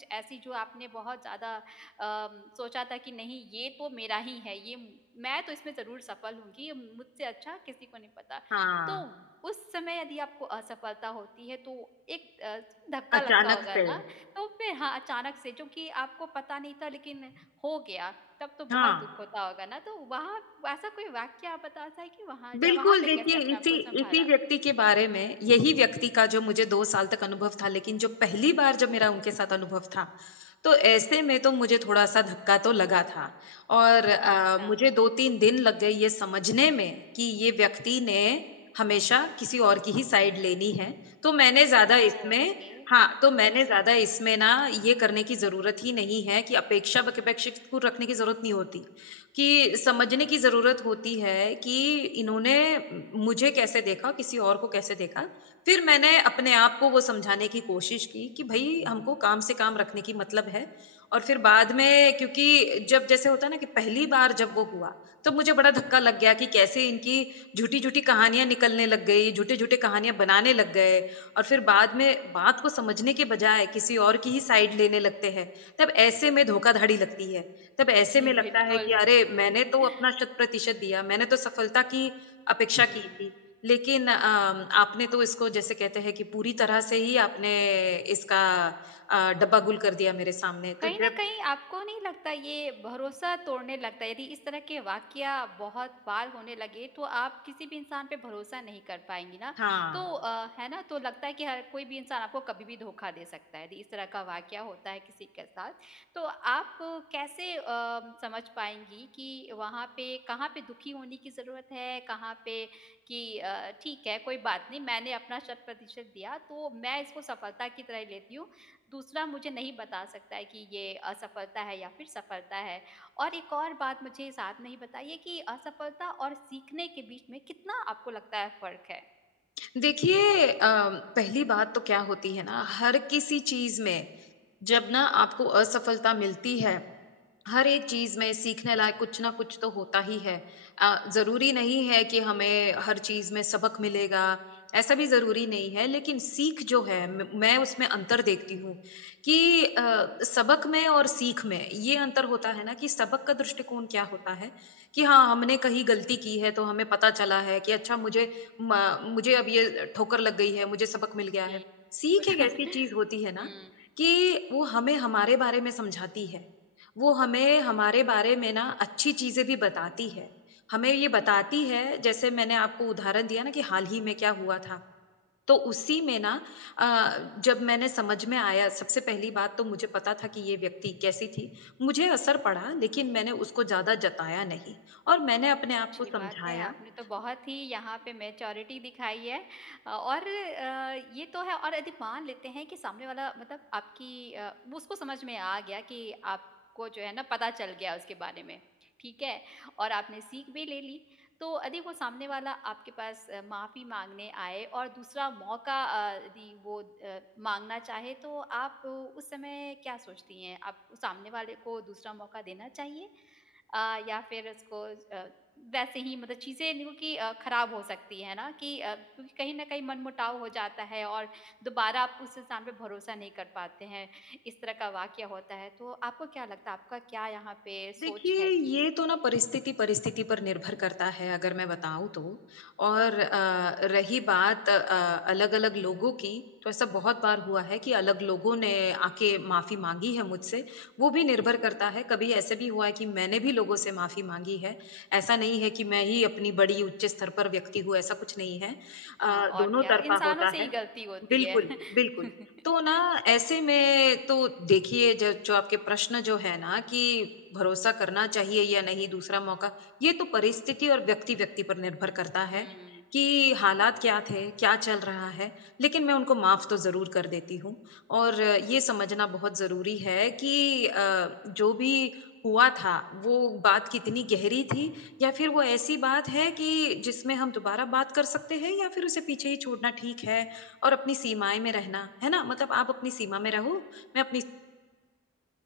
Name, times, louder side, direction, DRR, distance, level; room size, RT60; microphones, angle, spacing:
voice 1, 0.1-18.1 18.4-19.0 19.3-23.2 23.5-24.2 34.2-34.7 41.9-42.3 42.6-42.9 43.3-43.6 78.1-78.9 79.8-80.0 82.8-83.2 90.8-103.3 103.5-105.0 105.3-129.0 161.5-161.6 162.3-162.8 163.4-163.7 186.0-196.4 196.8-198.6 199.0-210.7 211.0-213.4 213.7-215.3 215.6-228.8 249.1-252.3 252.9-253.1 262.5-263.0, right 1 dB, 5° right, 12 dB, 0.4 m, -38 dB
voice 2, 8.5-9.0 13.1-14.0 18.7-19.0 22.5-30.1 30.6-38.4 38.7-40.9 41.2-42.5 42.9-55.3 55.7-60.7 61.1-64.9 65.2-77.4 77.8-82.1 82.5-83.3 83.6-88.7 89.1-91.1 99.6-100.0 129.6-134.1 134.6-136.8 137.5-139.3 139.6-144.4 144.7-154.5 154.9-158.3 158.6-161.6 161.9-163.5 164.0-166.5 167.0-170.3 170.7-174.8 175.5-181.5 181.8-184.7 185.1-185.9 186.1-186.7 228.0-250.7 251.3-252.3 252.7-259.7 260.0-262.7 263.1-265.5 265.8-267.8 268.1-272.1 272.4-284.4, left 7 dB, 85° left, 17 dB, 0.4 m, -25 dB
13.5 x 7.4 x 6.8 m, 1.4 s
head